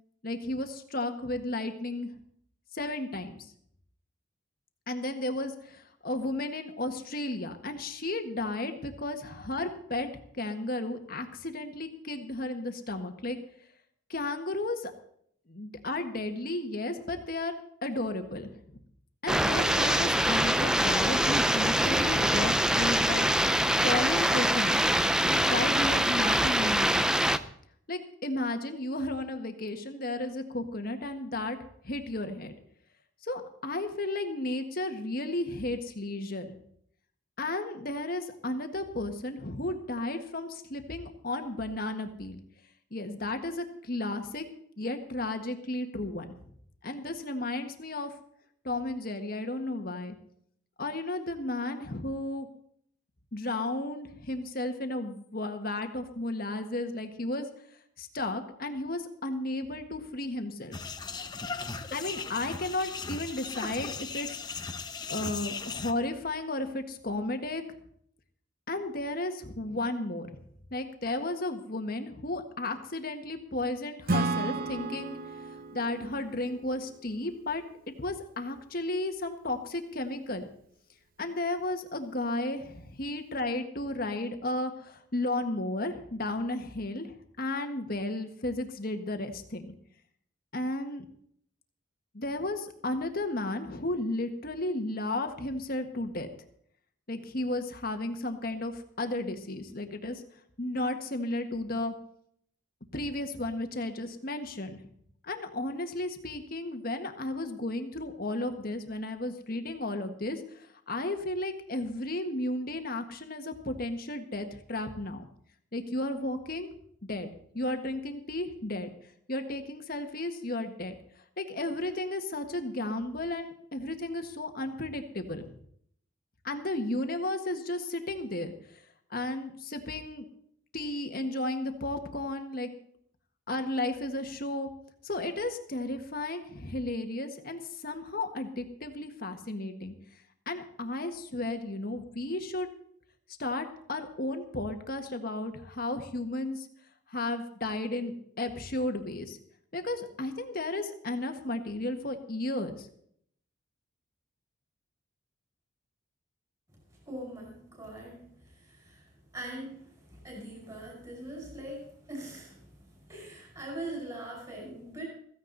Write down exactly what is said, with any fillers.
like he was struck with lightning seven times. And then there was a woman in Australia, and she died because her pet kangaroo accidentally kicked her in the stomach. Like, kangaroos are deadly, yes, but they are adorable. And then there was another guy who literally went and swallowed coconut while he was laughing in the. Like, imagine you are on a vacation, there is a coconut, and that hit your head. So I feel like nature really hates leisure. And there is another person who died from slipping on banana peel. Yes, that is a classic yet tragically true one. And this reminds me of Tom and Jerry. I don't know why. Or you know, the man who drowned himself in a wa- vat of molasses, like he was stuck and he was unable to free himself. I mean, I cannot even decide if it's uh, horrifying or if it's comedic. And there is one more. Like, there was a woman who accidentally poisoned herself thinking that her drink was tea, but it was actually some toxic chemical. And there was a guy, he tried to ride a lawnmower down a hill, and well, physics did the rest thing. And there was another man who literally laughed himself to death. Like he was having some kind of other disease. Like it is not similar to the previous one which I just mentioned. And honestly speaking, when I was going through all of this, when I was reading all of this, I feel like every mundane action is a potential death trap now. Like you are walking, dead. You are drinking tea, dead. You are taking selfies, you are dead. Like everything is such a gamble and everything is so unpredictable. And the universe is just sitting there and sipping tea, enjoying the popcorn, like our life is a show. So it is terrifying, hilarious, and somehow addictively fascinating. And I swear, you know, we should start our own podcast about how humans have died in absurd ways. Because I think there is enough material for years. Oh my god. And Adiba, this was like I was laughing, but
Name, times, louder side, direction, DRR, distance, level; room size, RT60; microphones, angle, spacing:
voice 1, 0.2-2.1 2.7-3.5 4.9-10.1 10.3-13.4 14.1-14.9 15.5-17.6 17.8-18.5 19.2-24.8 25.3-27.5 27.9-31.6 31.8-32.5 33.2-36.6 37.4-42.4 42.9-44.4 44.8-46.3 46.8-48.1 48.6-50.1 50.8-52.5 53.3-57.5 58.0-60.8 61.9-64.4 65.1-67.6 68.7-70.4 70.7-75.2 75.7-77.6 78.0-80.4 81.2-89.7 90.5-91.0 92.1-96.3 97.1-100.2 100.6-101.9 102.9-104.8 105.2-115.3 115.7-116.7 117.1-120.9 121.4-125.4 126.4-128.8 129.1-130.2 130.7-132.7 133.5-134.7 135.0-139.9 140.4-142.7 143.4-146.7 147.1-149.4 149.7-152.9, left 2 dB, 45° left, 6 dB, 1.7 m, -33 dB
sound 1, 19.3-27.4, right 1 dB, 5° right, 0.5 m, -24 dB
sound 2, 60.7-65.9, left 4 dB, 20° left, 0.8 m, -38 dB
Acoustic guitar / Strum, 74.1-77.7, right 3 dB, 45° right, 1.0 m, -33 dB
voice 2, 156.9-165.0, right 1 dB, 20° right, -2 dB, 5.2 m, -42 dB
15.5 x 15.5 x 4.1 m, 0.66 s
head